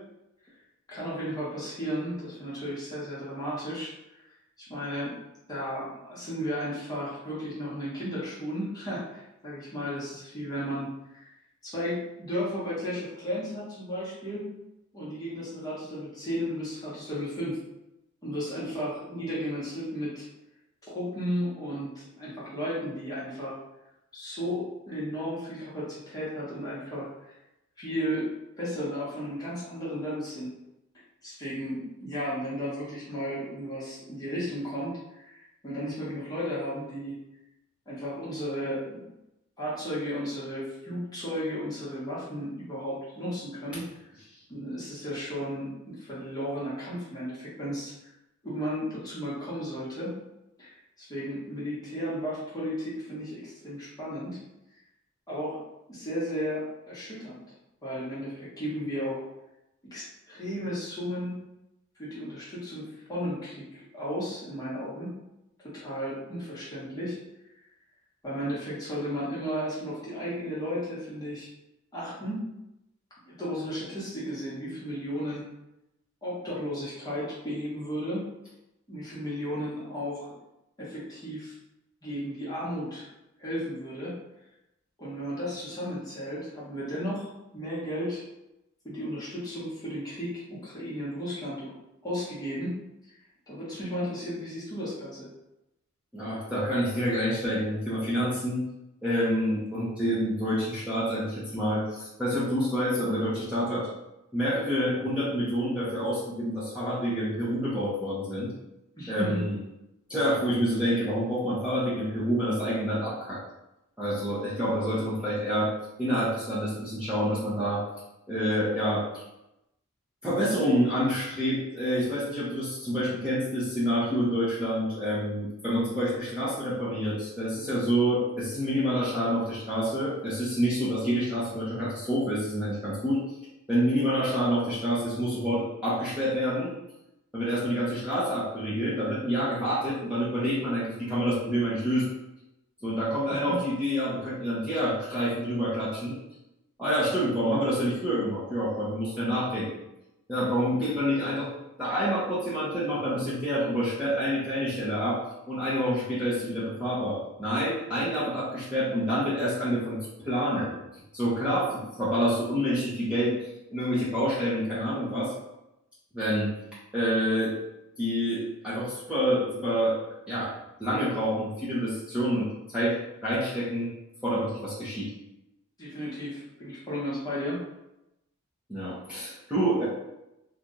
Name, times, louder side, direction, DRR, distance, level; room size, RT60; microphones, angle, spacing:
voice 1, 0.9-3.9 4.6-5.2 5.5-10.9 11.1-11.3 11.6-14.5 14.9-17.6 18.2-20.3 20.9-23.6 24.1-27.3 27.8-28.3 28.6-30.5 31.2-37.2 37.9-39.1 39.6-43.8 44.5-48.1 48.4-50.2 50.6-54.4 55.3-55.6 55.9-57.4 57.8-59.2 59.9-61.4 62.0-65.1 65.7-67.2 68.2-71.5 71.9-72.4 73.3-75.5 76.2-78.3 78.9-80.3 80.8-81.6 82.0-83.1 83.4-84.2 85.0-88.2 88.8-91.7 92.0-92.8 93.1-93.2 93.5-95.3 108.9-109.5 143.3-143.6 175.8-177.6, equal, 20° left, -8 dB, 1.2 m, -34 dB
voice 2, 96.1-98.6 99.0-103.9 104.3-108.5 109.1-109.6 110.1-113.4 114.0-115.7 116.0-117.8 118.3-119.0 120.2-133.2 133.7-136.7 137.3-142.1 142.8-146.2 146.8-149.7 150.3-151.5 151.8-155.2 155.5-160.7 161.1-163.3 163.7-165.3 166.1-166.5 166.9-167.6 168.0-170.0 170.3-170.5 170.8-173.9 174.2-175.1 178.7-179.8, equal, 5° right, -11 dB, 1.0 m, -27 dB
3.0 x 2.5 x 3.8 m, 0.89 s
head